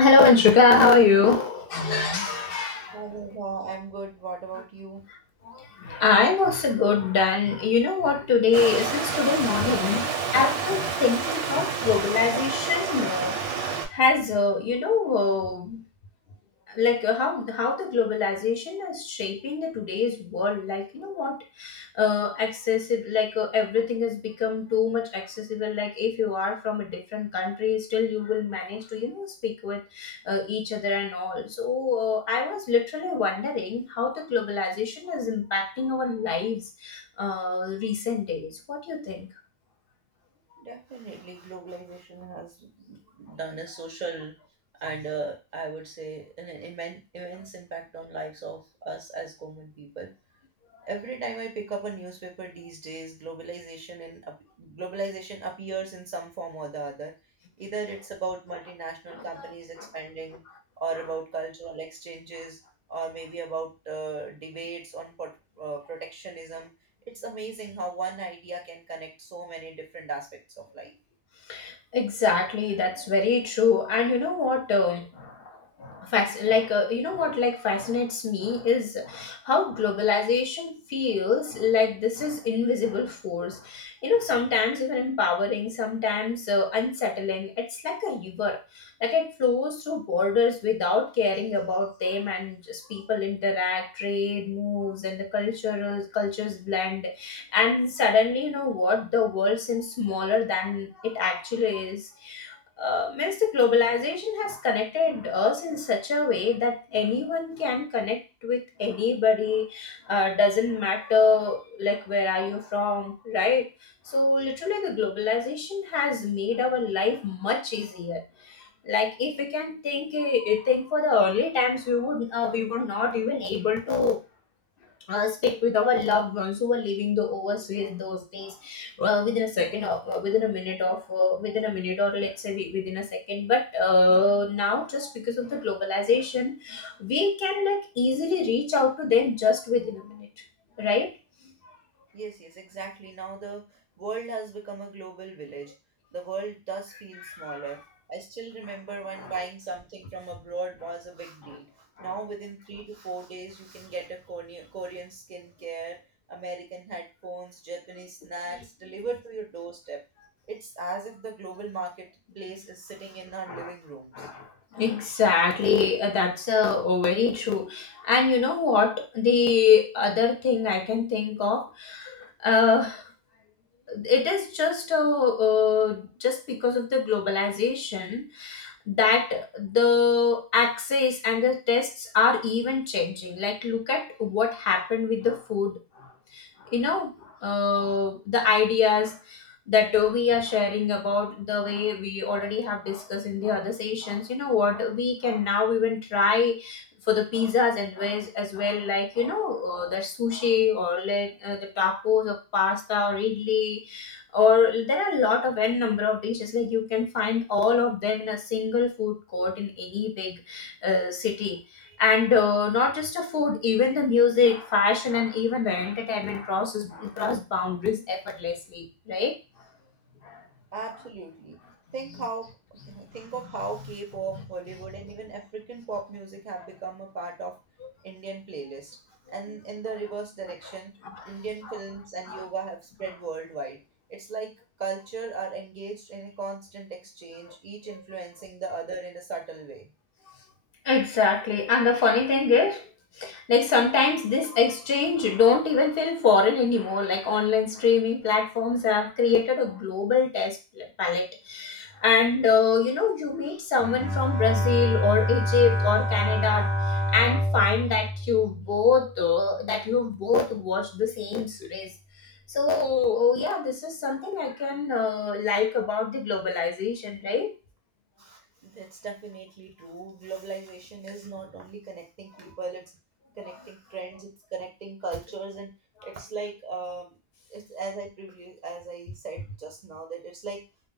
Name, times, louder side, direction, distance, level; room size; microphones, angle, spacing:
voice 1, 0.0-3.0 5.4-15.8 16.7-39.3 59.4-59.5 71.5-75.5 75.8-113.7 114.1-118.2 118.6-124.2 125.1-140.3 140.8-141.1 147.3-147.6 149.2-149.3 152.0-152.1 163.5-163.7 164.1-164.5 164.7-173.0 173.9-219.4 220.2-220.4 231.0-231.3 231.7-231.8 232.3-232.4 237.9-238.0 240.9-242.9 243.2-261.9 262.5-267.5, left 5 dB, 65° left, 0.7 m, -25 dB
voice 2, 2.9-5.0 40.6-44.3 44.8-50.1 50.9-57.1 57.6-60.4 60.8-62.6 62.9-66.7 67.1-70.3 70.6-70.9 142.1-143.6 144.0-145.7 146.1-147.8 148.1-151.7 152.0-156.0 156.3-160.0 160.5-162.1 162.3-164.3 211.8-212.0 220.7-221.6 221.9-227.5 228.0-229.0 229.3-230.9 231.2-233.8 234.1-234.5 234.8-239.9 268.2-272.8 273.4-275.7 276.0-277.1 277.5-280.6, right 4 dB, 55° right, 0.6 m, -37 dB
Stream, 8.5-13.9, right 6 dB, 80° right, 0.8 m, -29 dB
Bowed string instrument, 253.8-259.1, equal, 15° left, 0.8 m, -26 dB
2.1 x 2.0 x 3.6 m
omnidirectional pair, 1.0 m